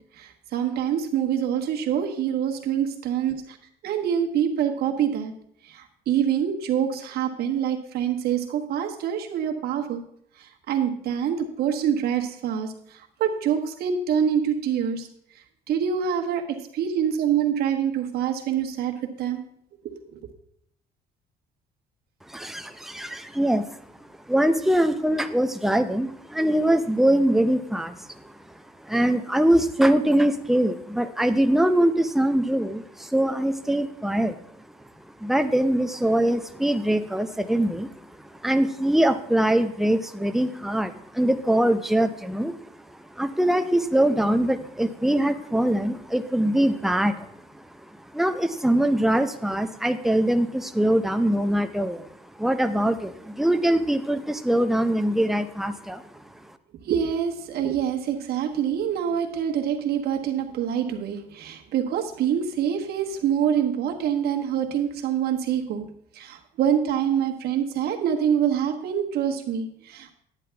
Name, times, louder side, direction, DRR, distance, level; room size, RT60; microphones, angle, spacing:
voice 1, 0.1-3.6 3.8-5.3 5.6-10.0 10.4-15.1 15.7-19.4 19.8-20.0 56.8-65.9 66.1-70.1, right 8 dB, 70° right, 4 dB, 1.4 m, -25 dB
voice 2, 22.3-23.7 24.3-28.2 28.8-34.3 35.2-37.9 38.4-42.5 43.2-47.3 48.1-52.1 52.4-56.0, right 1 dB, ahead, 8 dB, 0.6 m, -22 dB
10.5 x 9.3 x 3.4 m, 0.70 s
cardioid pair, 110°, 17 cm